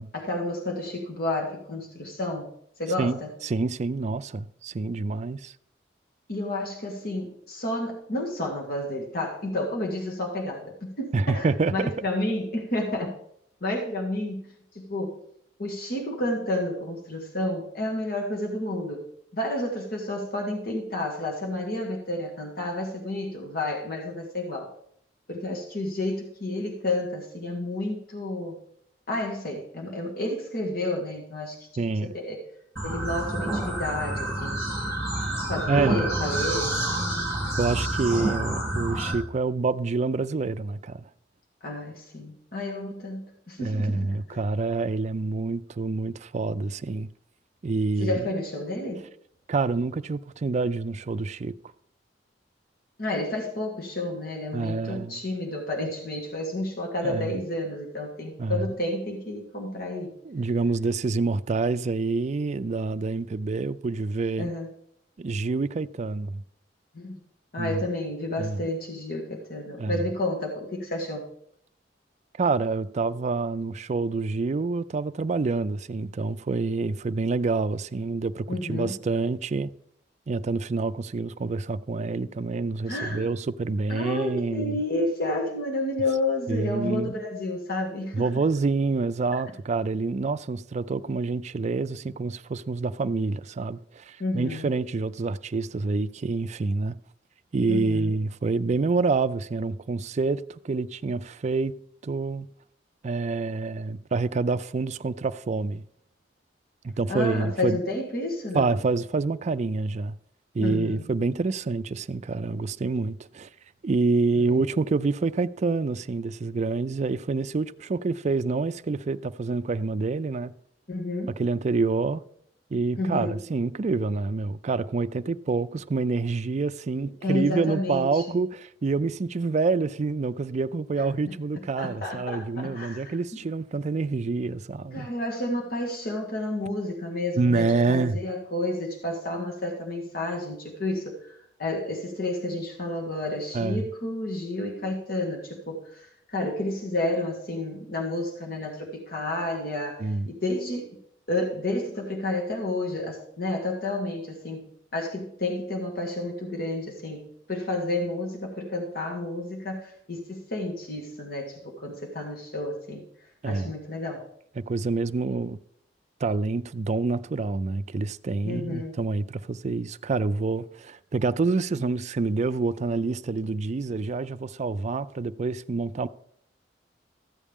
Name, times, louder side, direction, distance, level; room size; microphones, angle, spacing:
voice 1, 0.1-2.5 2.8-3.3 6.3-13.1 13.6-14.5 14.7-15.1 15.6-19.0 19.3-24.7 25.3-28.6 29.1-32.4 32.8-34.6 35.5-37.1 41.6-44.4 48.0-49.1 53.0-60.2 64.4-64.7 66.9-67.2 67.5-71.3 78.5-79.0 82.9-83.3 83.9-88.3 89.3-89.4 94.2-94.7 97.7-98.1 107.1-108.7 110.6-111.1 114.3-114.6 120.9-121.4 123.0-123.4 127.2-128.3 131.0-131.3 131.7-133.4 134.9-150.9 151.3-163.0 163.4-164.3 168.4-168.9, left 1 dB, 60° left, 1.6 m, -31 dB
voice 2, 3.0-5.5 11.1-11.7 31.8-32.1 35.7-36.1 37.6-41.0 43.6-47.1 47.6-48.2 49.5-51.5 54.5-55.2 57.0-57.3 58.4-58.6 60.3-64.5 65.2-66.4 67.6-67.8 68.4-68.6 69.8-70.0 72.4-79.7 80.3-84.8 86.5-87.1 88.1-97.0 97.5-101.8 102.0-102.5 103.0-105.8 106.8-107.8 108.5-110.1 110.5-113.5 113.8-120.5 121.4-122.2 122.7-135.1 137.4-138.2 143.5-143.8 150.0-150.3 163.4-163.7 164.6-165.6 166.2-176.1, right 3 dB, 40° right, 0.4 m, -27 dB
sound 1, 32.8-39.1, right 1 dB, 15° left, 2.7 m, -28 dB
14.0 x 8.5 x 3.6 m
head